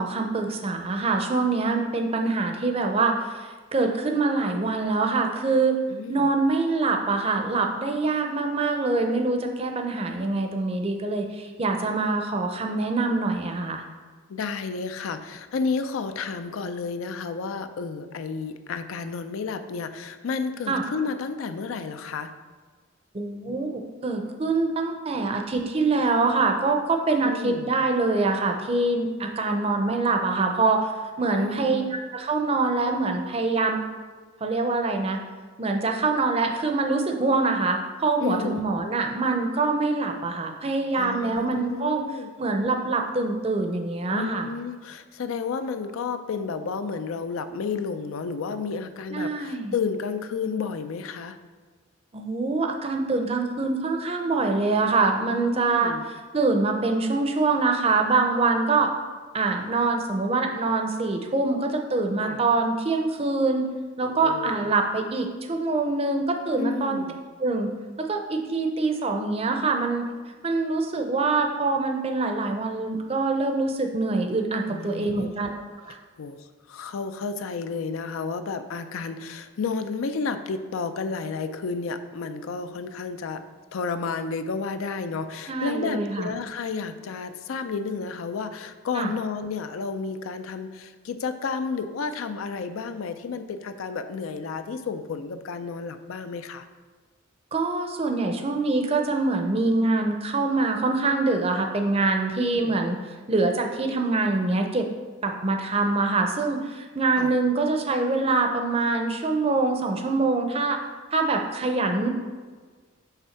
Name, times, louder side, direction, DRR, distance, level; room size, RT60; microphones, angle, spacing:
voice 1, 0.0-5.8 6.1-13.8 20.7-20.8 23.1-30.9 31.2-31.8 32.1-33.8 34.4-35.2 35.6-42.0 42.4-44.5 49.1-49.7 52.1-55.9 56.3-58.9 59.3-63.6 64.0-67.0 67.4-67.7 68.0-70.0 70.4-76.0 85.5-86.3 88.9-89.1 97.5-103.0 103.3-104.9 105.2-110.8 111.1-112.1, right 3 dB, 30° right, 4 dB, 0.5 m, -24 dB
voice 2, 5.9-6.3 14.3-22.3 27.2-27.7 31.3-32.0 38.2-38.7 40.9-42.3 44.1-51.4 55.2-56.0 62.2-62.4 64.0-64.6 66.6-67.2 74.7-75.5 76.2-83.4 83.7-96.7 102.4-102.8 107.2-107.3, left 5 dB, 85° left, 9 dB, 0.4 m, -31 dB
5.7 x 3.5 x 5.7 m, 1.5 s
head